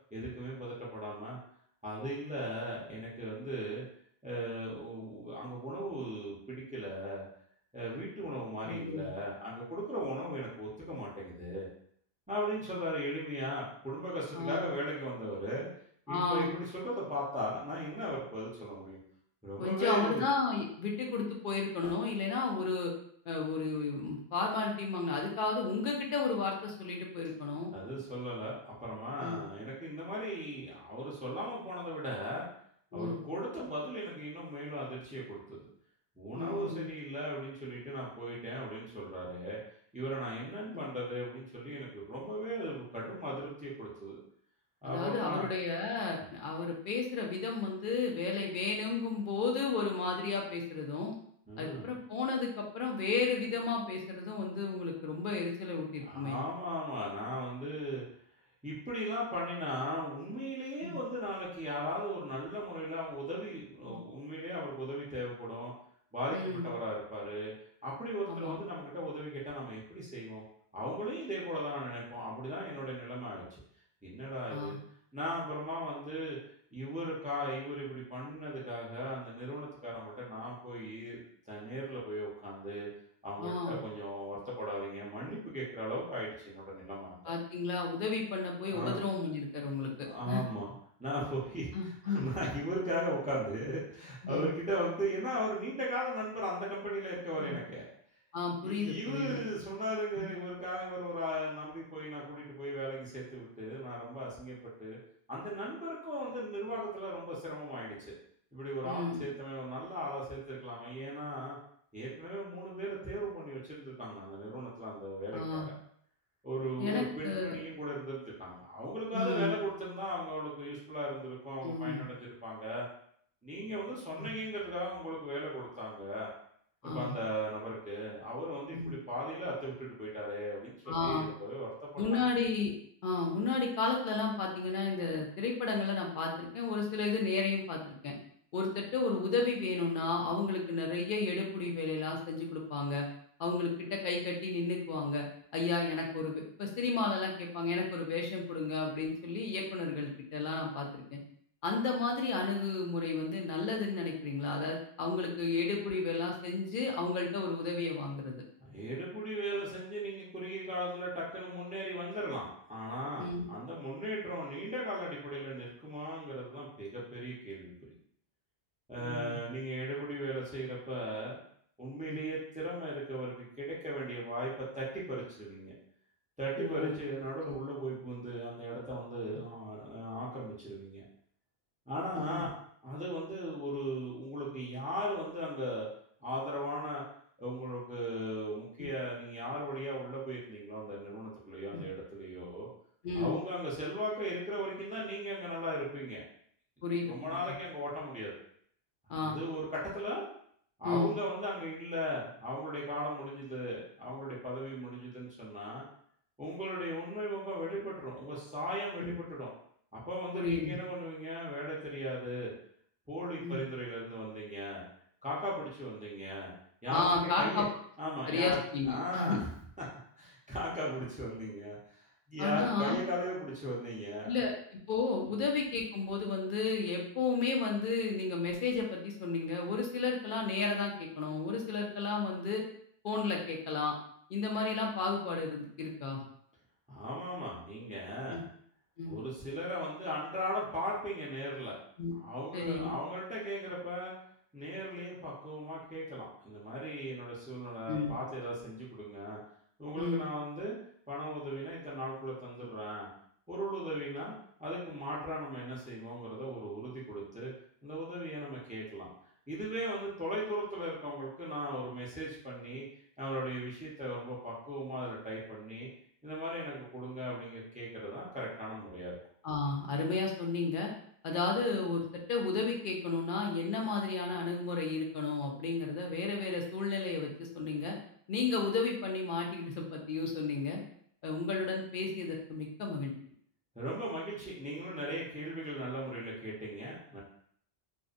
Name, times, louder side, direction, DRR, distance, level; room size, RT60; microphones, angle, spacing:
voice 1, 0.1-1.4 1.8-3.8 4.2-7.2 7.7-11.7 12.3-15.7 16.1-19.0 19.4-20.2 27.7-32.5 32.9-35.6 36.2-39.6 39.9-44.2 44.8-45.5 51.5-51.9 56.0-58.0 58.6-65.7 66.1-67.5 67.8-70.4 70.7-73.6 74.0-74.7 75.1-76.4 76.7-81.2 81.5-82.9 83.2-87.2 88.7-89.0 90.0-90.7 91.0-97.9 98.6-105.0 105.3-108.1 108.5-111.6 111.9-115.7 116.4-122.8 123.4-126.3 126.8-132.3 158.6-167.9 168.9-171.3 171.8-175.7 176.4-181.0 181.9-182.5 182.8-185.9 186.2-187.0 187.4-192.7 193.1-196.2 197.1-198.4 199.2-200.3 200.8-205.8 206.4-209.5 209.9-212.5 213.1-214.8 215.2-216.5 216.8-217.6 218.0-218.6 218.9-219.5 219.8-219.9 220.2-224.3 225.3-225.4 236.9-238.4 239.1-241.8 242.1-244.1 244.5-249.4 249.8-250.8 251.1-253.1 253.5-254.3 254.6-257.5 257.8-259.1 259.5-262.8 263.2-265.9 266.2-269.1 283.8-287.2, equal, 10° right, -7 dB, 0.5 m, -38 dB
voice 2, 8.6-9.1 14.3-14.7 16.1-16.5 19.6-22.9 23.3-27.7 29.2-29.4 32.9-33.2 36.3-36.9 44.8-51.1 51.6-56.4 60.8-61.0 63.9-64.0 66.3-66.7 68.3-68.6 74.5-74.8 83.4-83.8 87.2-90.4 91.7-92.2 94.2-94.5 97.4-97.6 98.3-99.4 100.2-100.3 108.8-109.2 115.3-115.7 116.8-117.5 119.1-119.5 121.6-122.0 124.2-124.3 126.8-127.1 128.7-128.9 130.9-131.3 132.0-132.7 133.0-138.1 138.5-143.1 143.4-145.3 145.5-151.2 151.6-158.4 163.2-163.5 169.0-169.4 172.1-172.2 176.6-177.0 177.5-177.6 182.1-182.5 188.8-188.9 191.7-191.8 193.0-193.4 196.8-197.1 197.3-197.4 199.1-199.4 200.8-201.1 209.0-209.1 210.3-210.8 213.4-213.6 216.9-217.7 218.3-219.4 222.4-223.0 224.3-224.5 224.9-232.6 233.0-233.9 234.3-236.2 238.3-238.4 239.0-239.2 242.0-242.1 242.5-242.9 247.9-248.1 249.9-250.3 269.4-270.9 271.2-277.9 278.3-280.8 281.2-283.1, left 4 dB, 60° left, 1 dB, 0.7 m, -33 dB
2.6 x 2.1 x 2.4 m, 0.63 s
omnidirectional pair, 1.1 m